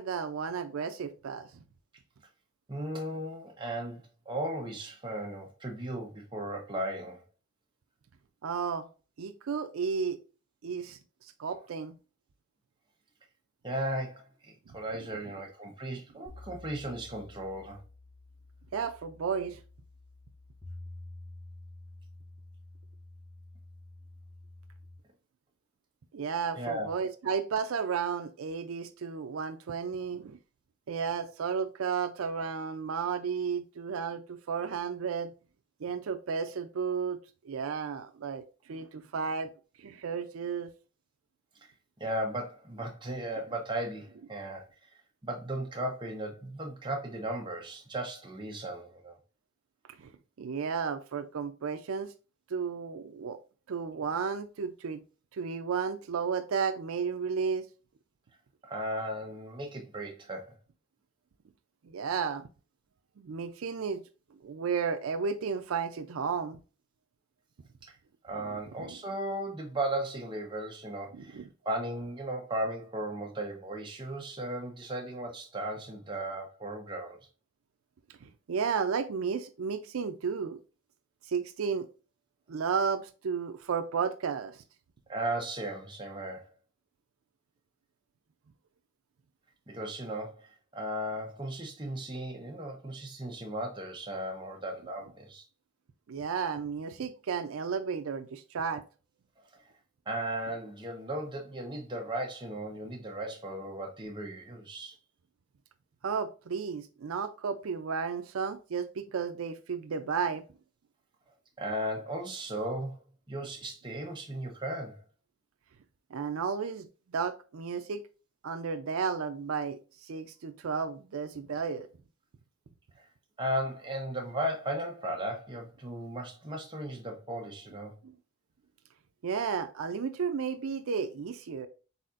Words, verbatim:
The one aggressive pass. Mm, and always uh, you know, preview before applying. Oh, Iku i- is sculpting. Yeah, eq- equalizer, you know, compression, compression is control. Yeah, for boys. Yeah, for Yeah, boys. I pass around eighties to one twenty. Yeah, subtle cut around Maudi two hundred to four hundred. Gentle passive boot. Yeah, like three to five hertz. yeah, but but yeah, but Heidi, yeah, but don't copy the don't copy the numbers. Just listen, you know. Yeah, for compressions to to one to three to E one slow attack, maiden release. And make it breathe. Huh? Yeah, mixing is where everything finds its home. And also the balancing levels, you know, planning, you know, farming for multiple issues and deciding what stands in the foreground. Yeah, I like mis- mixing too. sixteen loves to for podcast. Ah, same, same here. Because you know, uh, consistency, you know, consistency matters uh, more than loudness. Yeah, music can elevate or distract. And you know that you need the rights, you know, you need the rights for whatever you use. Oh, please, not copyright songs just because they fit the vibe. And also use stems when you can. And always duck music under dialogue by six to twelve decibel. And in the vi- final product, you have to must mastering is the polish, you know. Yeah, a limiter may be the easier.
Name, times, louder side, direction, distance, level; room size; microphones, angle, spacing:
voice 1, 0.0-1.5 8.4-8.9 9.2-10.2 10.6-12.0 14.7-14.8 16.2-16.3 18.7-19.6 26.1-30.4 30.9-35.3 35.8-37.2 37.4-38.4 38.7-39.5 39.8-40.7 50.0-50.1 50.4-52.1 52.5-53.4 53.7-55.0 55.3-57.7 61.8-62.5 63.2-64.0 64.4-66.6 68.8-68.9 71.1-71.5 78.2-80.6 81.3-81.9 82.5-84.6 96.1-98.8 106.0-110.4 116.1-118.0 118.4-121.9 128.0-128.1 129.2-131.7, right 6 dB, 80° right, 0.4 m, -33 dB
voice 2, 2.7-7.2 13.6-17.8 26.5-26.9 42.0-44.6 45.2-49.2 58.6-60.5 67.8-67.9 68.2-77.2 85.1-86.5 89.7-90.5 90.7-95.5 99.5-99.6 100.1-105.0 111.6-113.0 113.3-115.0 123.0-123.1 123.4-127.9, right 1 dB, 20° right, 0.9 m, -36 dB
sound 1, 16.3-25.0, left 2 dB, 10° left, 0.7 m, -50 dB
4.2 x 4.1 x 2.4 m
head